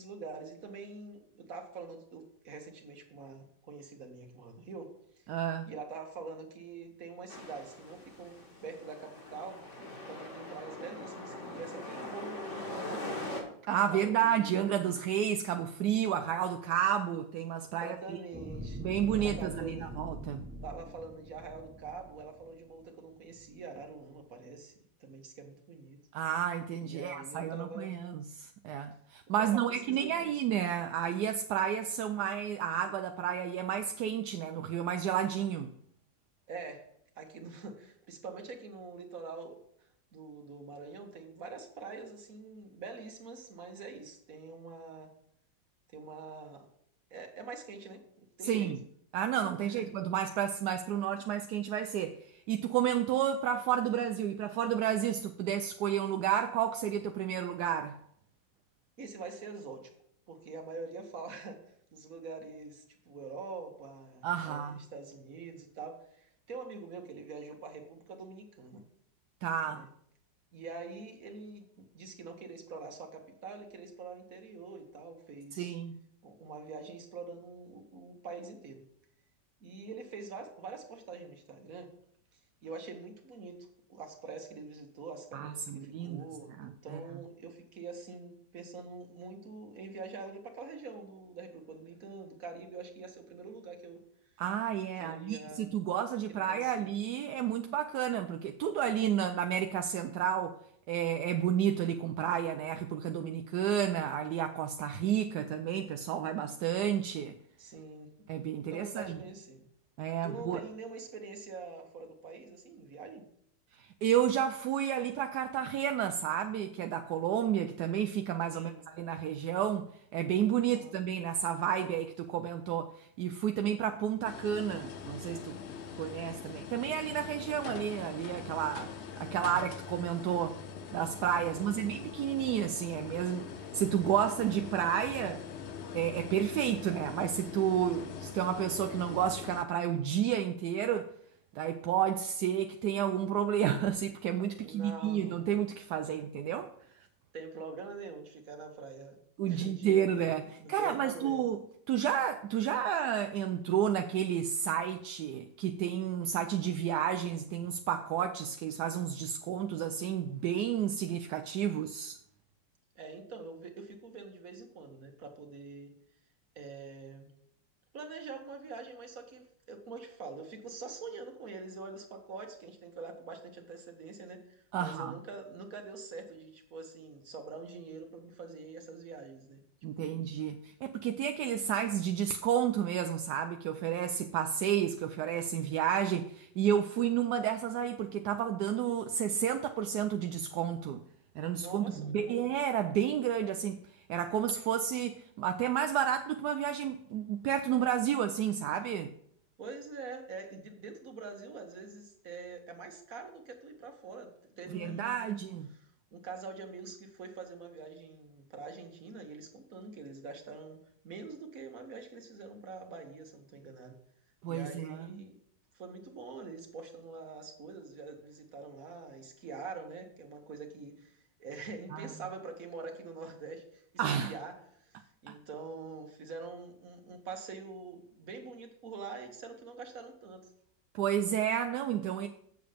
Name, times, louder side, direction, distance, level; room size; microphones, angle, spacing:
voice 1, 0.0-5.2 5.6-9.6 10.1-13.3 13.9-15.0 17.8-18.8 19.2-19.9 20.6-24.7 25.0-26.0 26.8-27.9 29.4-30.4 36.5-36.9 37.1-39.6 40.1-45.1 45.9-46.7 47.1-48.7 49.6-49.9 59.0-59.9 60.3-68.8 69.7-69.9 70.5-75.7 76.2-78.8 79.6-81.9 82.3-94.0 95.0-95.7 96.3-96.9 107.6-108.1 108.6-109.6 110.2-113.3 118.5-118.8 120.6-121.0 131.5-132.0 144.6-145.4 147.3-149.2 149.5-151.5 162.9-165.9 166.5-167.3 167.9-179.6 180.0-180.2 191.6-192.4 199.6-205.3 206.1-214.0 214.5-215.4 215.7-223.8 224.2-230.5, right 4 dB, 50° right, 1.7 m, -45 dB
voice 2, 5.3-5.7 13.7-18.2 18.8-20.4 26.1-35.7 48.5-48.8 49.1-58.0 64.2-64.8 69.4-69.9 75.6-76.0 85.3-86.2 86.6-87.0 94.4-100.6 100.9-107.4 108.3-109.2 110.0-110.6 113.7-125.6 126.0-130.6 130.9-135.5 135.9-141.1 141.5-146.7 149.4-151.6 151.9-162.2 174.7-175.2 179.8-191.0 191.4-199.1 204.7-205.7 214.4-215.1 221.9-222.1 224.0-224.3 225.3-225.4 230.9-232.3, right 10 dB, 70° right, 1.0 m, -31 dB
sound 1, 7.3-13.4, left 1 dB, 40° left, 2.3 m, -42 dB
sound 2, 18.3-22.8 23.3-23.4, right 1 dB, 15° right, 0.3 m, -44 dB
sound 3, 124.2-139.6, left 7 dB, 90° left, 0.6 m, -43 dB
8.0 x 7.0 x 5.0 m
omnidirectional pair, 2.0 m